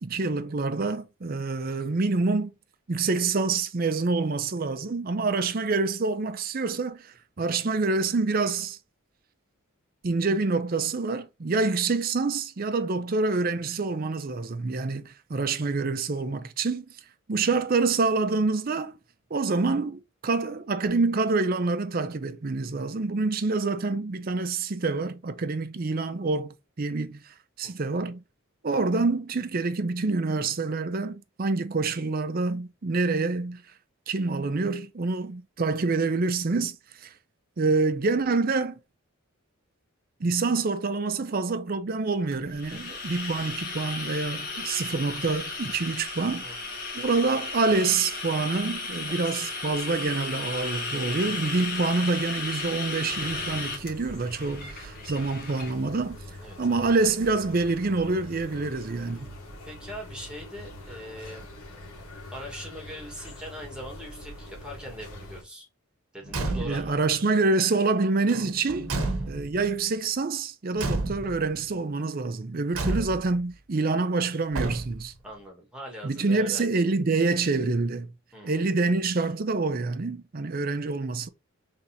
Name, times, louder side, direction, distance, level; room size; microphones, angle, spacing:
voice 1, 0.0-2.5 2.9-8.8 10.0-16.9 17.3-19.0 19.3-28.2 28.6-33.6 34.1-37.1 37.6-38.8 40.2-46.5 46.9-56.2 56.6-59.3 66.5-69.0 69.2-75.1 76.0-78.1 78.4-81.3, right 3 dB, 40° right, 0.5 m, -27 dB
voice 2, 27.6-27.9 42.7-43.0 46.4-46.7 49.1-49.3 56.4-56.8 59.6-61.5 62.3-65.7 66.1-66.9 69.0-69.3 72.7-73.1 75.2-77.0 78.3-78.7, equal, 5° right, 1.6 m, -42 dB
sound 1, 42.3-55.7, left 3 dB, 40° left, 1.3 m, -35 dB
sound 2, 53.1-65.4, left 1 dB, 80° left, 1.8 m, -44 dB
Car / Truck / Slam, 66.2-67.0 68.2-69.7 70.8-71.5 72.7-73.4 74.5-75.2, right 2 dB, 75° right, 0.9 m, -31 dB
4.0 x 3.3 x 2.8 m
head